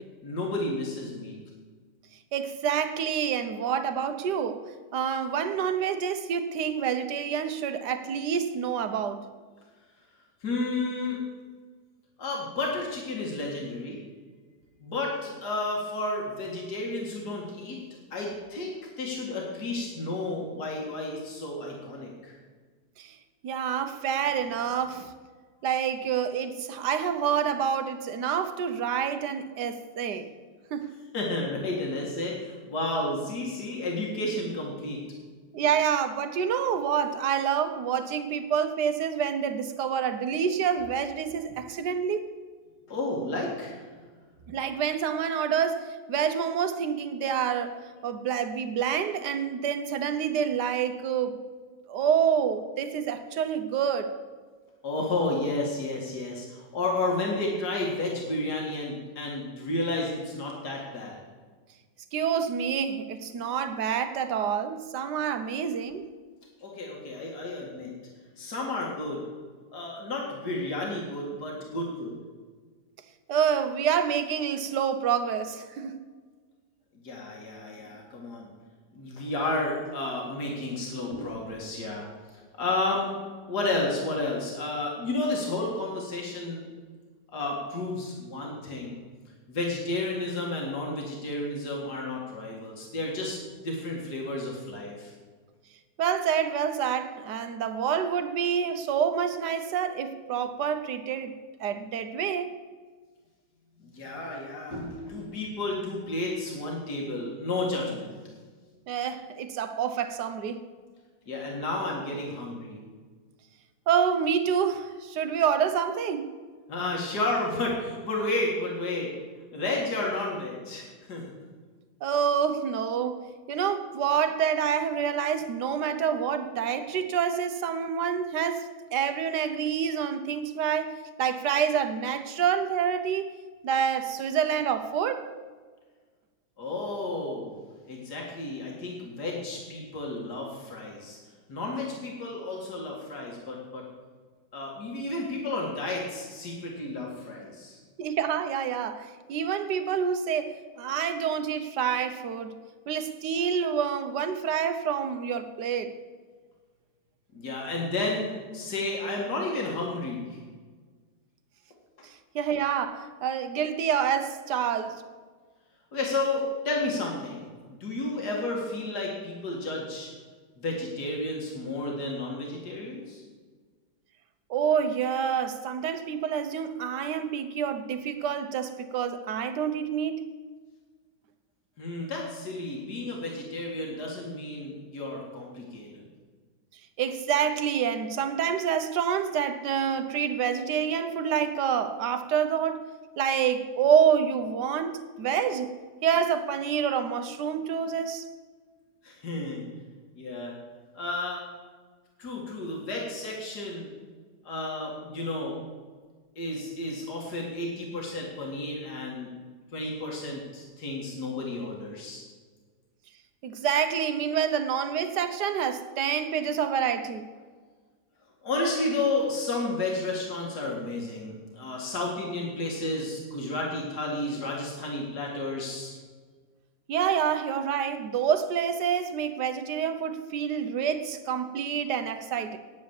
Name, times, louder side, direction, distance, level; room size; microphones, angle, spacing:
voice 1, 0.2-1.4 10.4-11.2 12.2-14.0 14.8-17.8 18.1-22.4 31.1-35.0 42.9-43.9 54.8-61.2 66.6-67.9 68.4-69.2 69.7-72.2 77.0-78.5 78.9-82.1 82.6-83.2 83.5-86.6 87.3-89.0 89.5-95.1 103.8-108.1 111.3-112.8 116.7-119.1 119.5-121.3 136.6-137.6 137.9-141.2 141.5-143.8 144.5-147.8 157.3-160.4 162.0-162.1 165.9-170.1 170.6-173.2 181.8-186.1 199.0-199.7 200.2-200.6 200.9-201.4 202.2-203.9 204.4-205.6 206.4-209.3 209.7-212.2 218.4-226.0, left 2 dB, 75° left, 2.6 m, -32 dB
voice 2, 2.3-4.6 4.9-9.2 23.0-23.2 23.4-25.1 25.6-30.3 30.7-30.9 35.5-42.2 44.5-51.4 51.9-54.1 62.1-66.0 73.3-76.0 96.0-101.3 101.6-102.5 108.9-110.7 113.9-116.3 122.0-133.3 133.6-135.3 137.3-137.4 148.0-152.5 152.9-155.9 162.0-165.0 174.5-180.2 187.0-192.8 193.2-198.3 213.4-217.2 226.9-232.6, right 8 dB, 85° right, 1.5 m, -27 dB
9.9 x 9.4 x 7.1 m
omnidirectional pair, 1.8 m